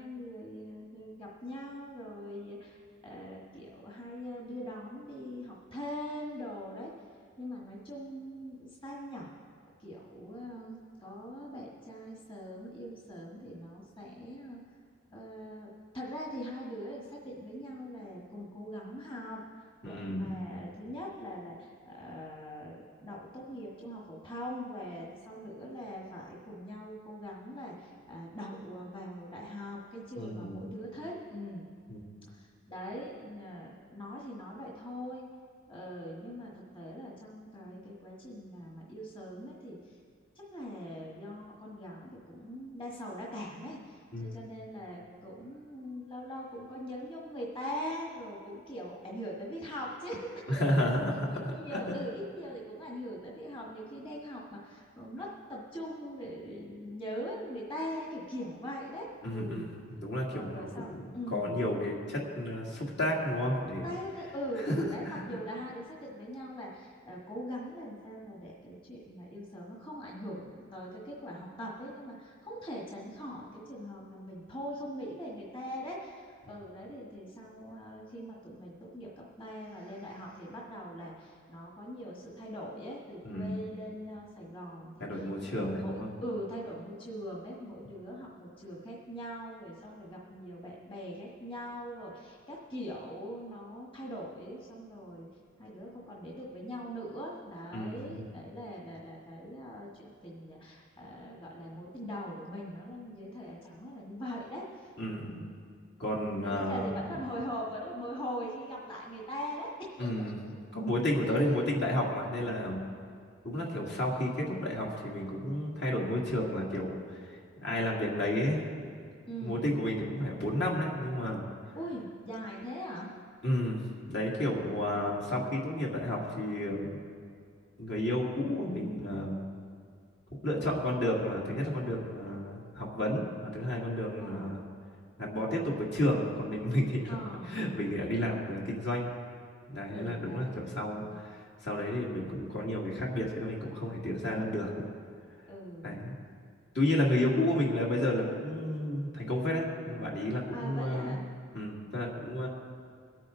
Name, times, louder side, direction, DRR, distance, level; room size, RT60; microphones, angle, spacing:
voice 1, 0.0-6.9 7.4-9.3 9.8-14.6 15.1-15.7 15.9-19.4 19.8-31.7 32.3-35.3 35.7-40.0 40.3-50.6 51.3-59.8 60.3-61.7 63.8-95.3 95.6-104.9 105.2-105.7 106.4-110.1 113.5-114.0 119.3-119.8 121.7-123.1 134.2-134.6 137.1-137.7 139.9-140.6 140.8-141.2 144.2-144.7 145.5-146.0 147.3-147.5 150.5-151.2, equal, 25° left, -3 dB, 1.6 m, -42 dB
voice 2, 19.8-20.4 30.2-30.6 31.9-32.0 44.1-44.3 50.5-51.9 59.2-60.7 61.3-63.8 64.7-64.8 65.0-65.2 83.2-83.6 85.0-86.1 97.7-98.2 105.0-105.4 106.0-106.9 110.0-110.4 110.7-112.8 113.4-116.9 117.6-118.9 119.4-121.4 123.4-127.0 127.8-129.4 130.4-134.6 135.2-137.2 137.5-139.1 139.7-144.9 145.8-146.1 146.7-151.1 151.5-152.5, left 1 dB, 60° left, -3 dB, 2.3 m, -32 dB
22.0 x 9.0 x 3.9 m, 2.2 s
head